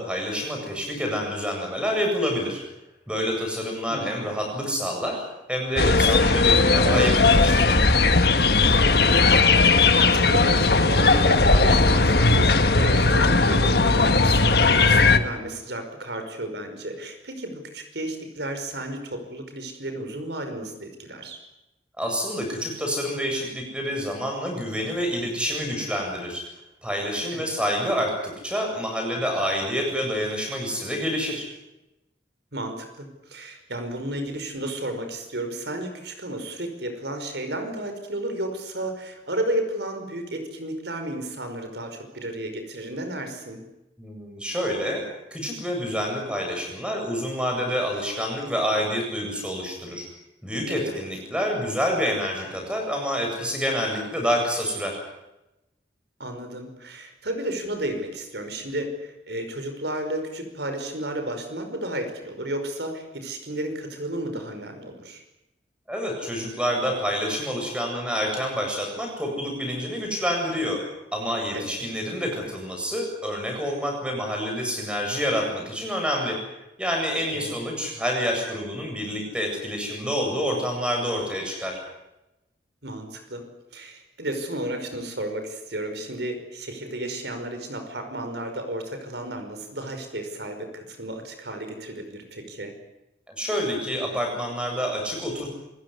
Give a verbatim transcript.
paylaşıma teşvik eden düzenlemeler yapılabilir. Böyle tasarımlar hem rahatlık sağlar hem de insanları birbirine paylaşır. Sıcaklık artıyor bence. Peki bu küçük değişiklikler sence topluluk ilişkilerini uzun vadede nasıl etkiler? Aslında küçük tasarım değişiklikleri zamanla güveni ve iletişimi güçlendirir. Paylaşım ve saygı arttıkça mahallede aidiyet ve dayanışma hissi de gelişir. Mantıklı. Yani bununla ilgili şunu da sormak istiyorum. Sence küçük ama sürekli yapılan şeyler mi daha etkili olur yoksa arada yapılan büyük etkinlikler mi insanları daha çok bir araya getirir? Ne dersin? Hmm, Şöyle, küçük ve düzenli paylaşımlar uzun vadede alışkanlık ve aidiyet duygusu oluşturur. Büyük etkinlikler güzel bir enerji katar ama etkisi genellikle daha kısa sürer. Anladım. Tabii de şuna değinmek istiyorum. Şimdi e, çocuklarla küçük paylaşımlarla başlamak mı daha etkili olur yoksa yetişkinlerin katılımı mı daha önemli olur? Evet, çocuklarda paylaşım alışkanlığını erken başlatmak topluluk bilincini güçlendiriyor. Ama Evet. yetişkinlerin de katılması, örnek olmak ve mahallede sinerji yaratmak için önemli. Yani en iyi sonuç her yaş grubunun birlikte etkileşimde olduğu ortamlarda ortaya çıkar. Mantıklı. Bir de son olarak şunu sormak istiyorum. Şimdi şehirde yaşayanlar için apartmanlarda ortak alanlar nasıl daha işlevsel ve katılıma açık hale getirilebilir peki? Yani şöyle ki apartmanlarda açık oturum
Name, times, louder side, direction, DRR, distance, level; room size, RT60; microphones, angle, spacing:
voice 1, 0.0-2.6 3.1-5.2 5.5-7.8 22.0-26.4 26.8-31.5 44.0-45.0 45.3-50.1 50.4-55.0 65.9-70.8 71.1-76.4 76.8-81.8 93.3-95.5, equal, 5° right, 1 dB, 8.0 m, -27 dB
voice 2, 3.9-4.2 8.8-21.4 27.3-27.5 32.5-43.6 50.7-51.0 56.2-65.2 71.5-71.9 77.3-77.6 82.8-83.5 83.7-92.8, right 1 dB, 75° right, 6 dB, 5.4 m, -33 dB
sound 1, 5.8-15.2, left 3 dB, 60° left, 1.5 m, -18 dB
27.5 x 16.0 x 9.8 m, 0.93 s
head